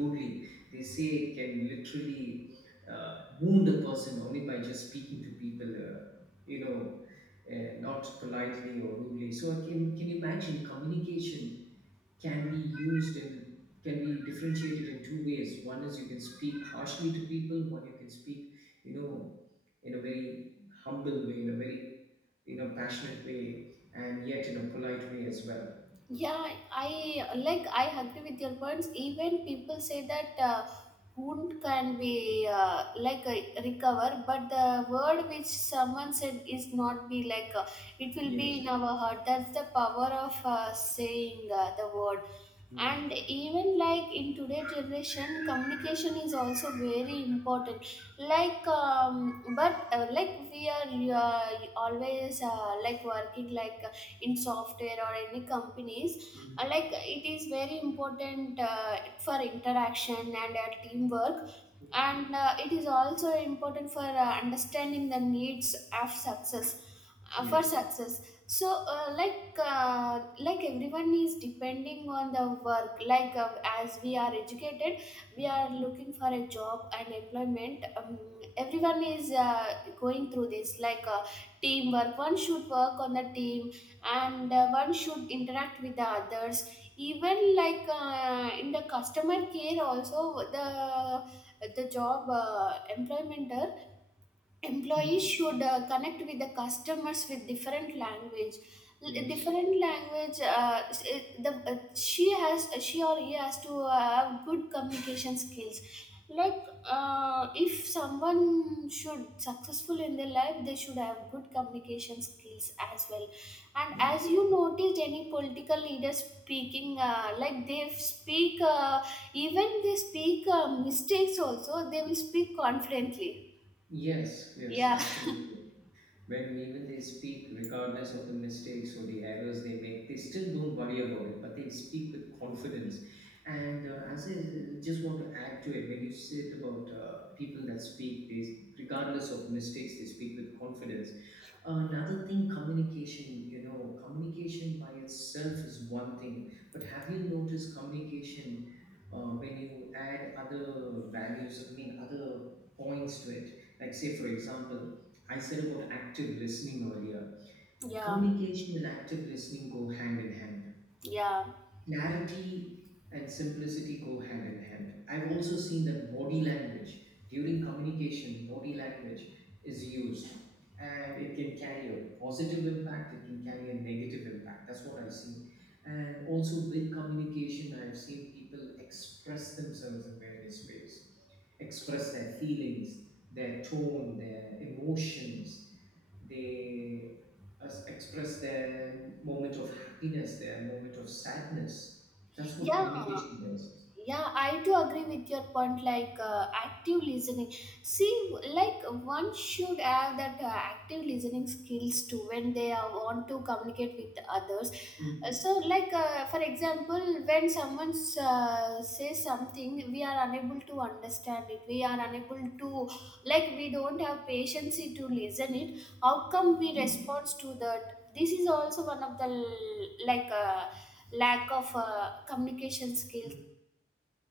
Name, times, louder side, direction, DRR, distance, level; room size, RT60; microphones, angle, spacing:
voice 1, 0.0-6.0 6.5-11.6 12.2-13.5 13.8-19.3 19.8-21.9 22.5-23.6 23.9-25.7 38.2-38.6 42.7-42.9 56.3-56.6 61.9-62.0 67.4-67.6 75.4-75.5 94.9-95.2 99.0-99.5 113.9-114.1 123.9-125.6 125.9-148.8 149.1-152.5 152.8-154.9 155.3-157.6 158.0-160.7 161.9-162.7 163.1-167.0 167.3-169.3 169.6-170.4 170.8-175.4 175.8-181.3 181.6-183.0 183.3-185.6 186.2-187.1 187.6-191.9 192.4-193.7 205.0-205.2 216.7-216.9 223.2-223.3, right 1 dB, 55° right, -4 dB, 2.6 m, -38 dB
voice 2, 26.1-30.7 31.2-42.2 42.8-56.1 56.6-59.0 59.3-61.4 61.9-66.7 67.3-68.1 68.5-79.7 80.0-83.7 84.0-86.6 87.0-91.2 91.8-93.7 94.6-98.5 99.0-106.0 106.3-116.2 116.5-123.3 124.7-125.4 157.8-158.2 161.0-161.5 192.6-193.2 194.0-204.9 205.2-217.8 218.2-220.7 221.1-223.3, equal, 5° right, 5 dB, 0.5 m, -32 dB
14.5 x 8.7 x 2.7 m, 0.84 s
head